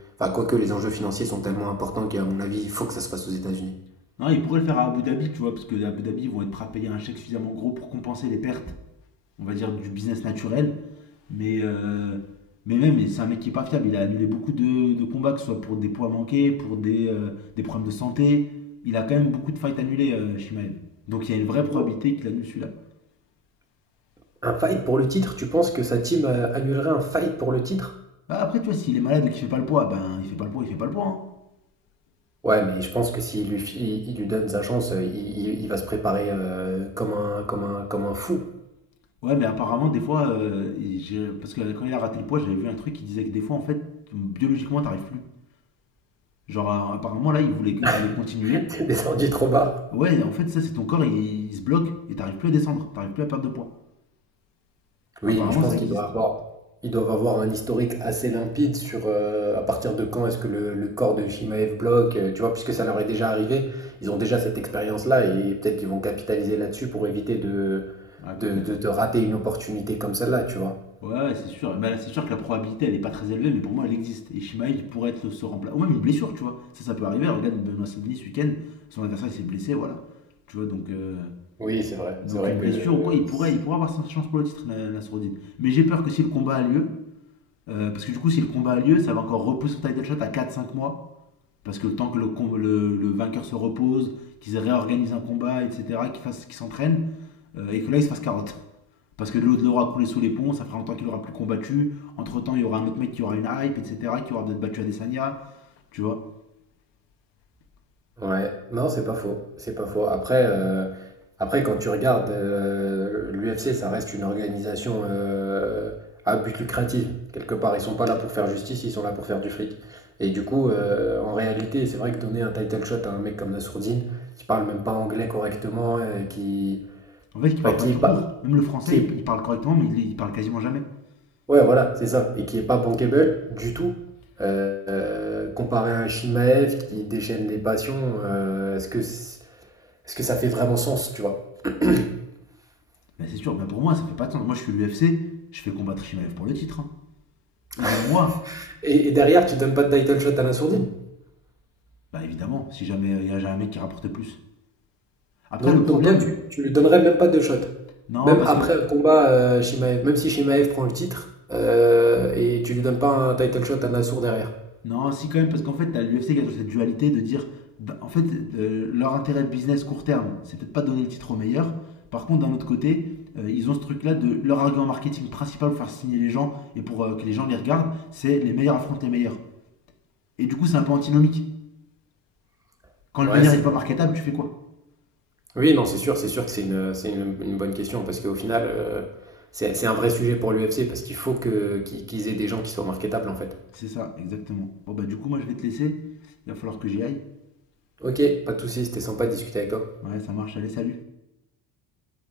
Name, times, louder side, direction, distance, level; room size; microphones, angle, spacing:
voice 1, 0.2-3.7 21.7-21.9 24.4-27.9 32.4-38.5 47.8-48.0 48.4-49.8 55.2-56.4 56.8-67.9 68.4-70.8 81.6-83.2 108.2-111.1 111.4-116.0 116.2-126.8 127.6-128.1 128.9-129.0 131.5-133.9 134.4-139.4 140.1-142.1 147.8-148.2 148.8-150.9 155.6-156.2 156.6-157.7 158.2-164.5 183.2-183.5 185.5-189.1 189.5-193.5 198.0-199.9, right 1 dB, 10° right, 1.0 m, -23 dB
voice 2, 4.2-8.7 9.4-10.8 11.3-12.2 12.7-18.5 18.8-20.8 21.1-22.7 28.3-31.2 39.2-43.8 44.1-45.2 46.5-48.7 49.9-53.7 55.3-56.0 68.2-68.7 71.0-78.6 78.9-80.0 80.5-81.4 82.2-86.9 87.7-91.0 91.6-94.2 94.4-97.1 97.5-98.6 99.2-105.4 105.9-106.2 127.3-130.9 143.2-146.9 147.8-148.3 152.1-154.4 155.5-156.3 158.1-158.7 164.8-167.5 167.8-171.8 172.1-179.4 180.4-181.4 183.1-184.5 193.7-196.0 196.5-197.2 200.0-201.0, left 6 dB, 75° left, 1.1 m, -24 dB
9.1 x 6.9 x 4.8 m
cardioid pair, 110°, 43 cm